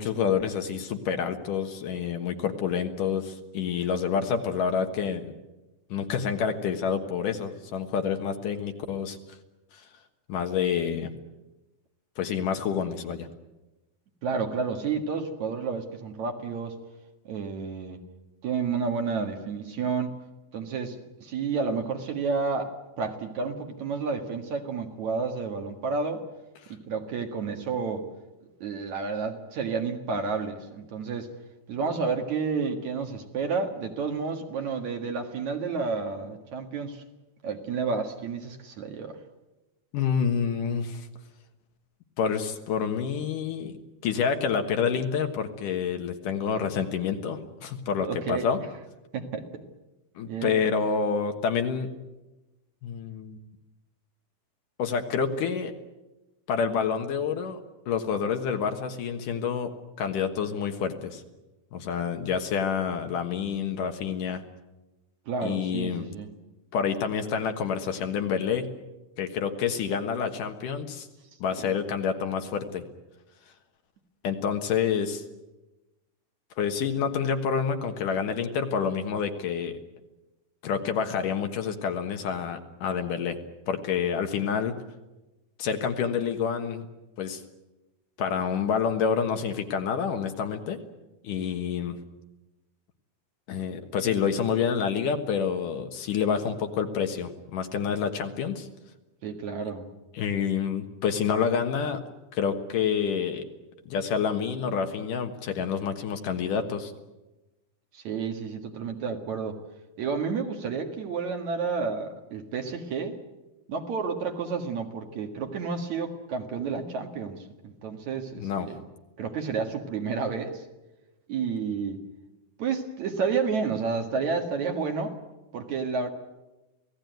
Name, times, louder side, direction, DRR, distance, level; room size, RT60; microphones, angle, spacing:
voice 1, 0.0-5.3 5.9-9.2 9.7-9.8 10.3-11.1 12.2-13.3 39.9-41.1 42.2-43.8 44.0-48.6 50.2-51.9 52.8-53.4 54.8-55.7 56.5-57.6 57.9-59.7 60.0-61.2 61.7-64.4 65.4-66.1 66.7-68.7 69.2-71.1 71.4-72.8 74.2-75.2 76.6-79.8 80.6-83.4 83.7-84.7 85.6-86.9 87.2-87.4 88.2-90.8 91.2-92.0 93.5-98.7 100.1-102.0 102.3-103.4 103.9-106.9 118.4-118.7, left 7 dB, 65° left, 6 dB, 2.8 m, -28 dB
voice 2, 14.2-16.8 17.3-18.0 18.4-20.1 20.5-26.2 26.7-28.1 28.6-31.3 31.7-37.0 37.4-39.2 48.0-48.5 49.1-49.6 50.3-50.6 65.3-66.3 99.2-99.9 107.9-109.6 110.0-113.2 113.7-118.8 119.2-120.7 121.3-122.1 122.6-125.2 125.5-126.1, right 5 dB, 55° right, 4 dB, 2.8 m, -30 dB
27.5 x 18.0 x 9.3 m, 1.0 s
omnidirectional pair, 4.3 m